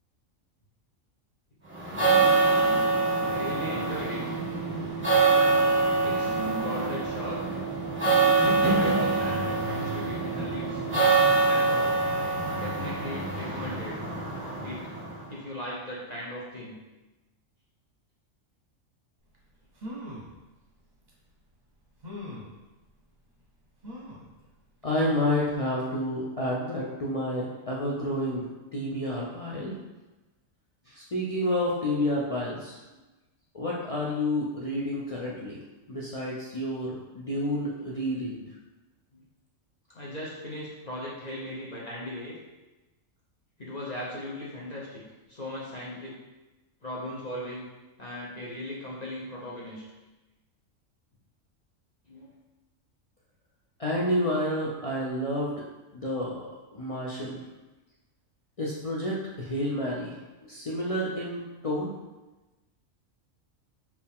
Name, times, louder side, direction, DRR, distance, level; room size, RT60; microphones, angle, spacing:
sound 1, 1.7-15.3, right 3 dB, 10° right, 1.1 m, -25 dB
voice 1, 3.3-4.2 6.0-7.4 8.4-11.2 11.5-12.0 12.5-14.0 14.6-14.9 15.3-16.8 39.1-39.2 39.9-42.3 43.6-45.0 45.3-46.1 46.8-47.7 48.0-49.8 52.1-52.3, left 1 dB, 40° left, -6 dB, 0.7 m, -38 dB
sound 2, 19.3-19.4 19.8-20.3 21.1-21.2 22.0-22.5 23.8-24.3 24.8-24.9 25.2-25.3, left 1 dB, 35° right, 0.9 m, -40 dB
voice 2, 24.8-29.8 30.9-32.8 33.5-35.6 35.9-38.4 53.8-55.6 55.9-56.5 56.7-57.4 58.6-61.9, left 1 dB, 65° left, -5 dB, 0.3 m, -30 dB
4.5 x 2.9 x 3.5 m, 1.1 s
omnidirectional pair, 1.4 m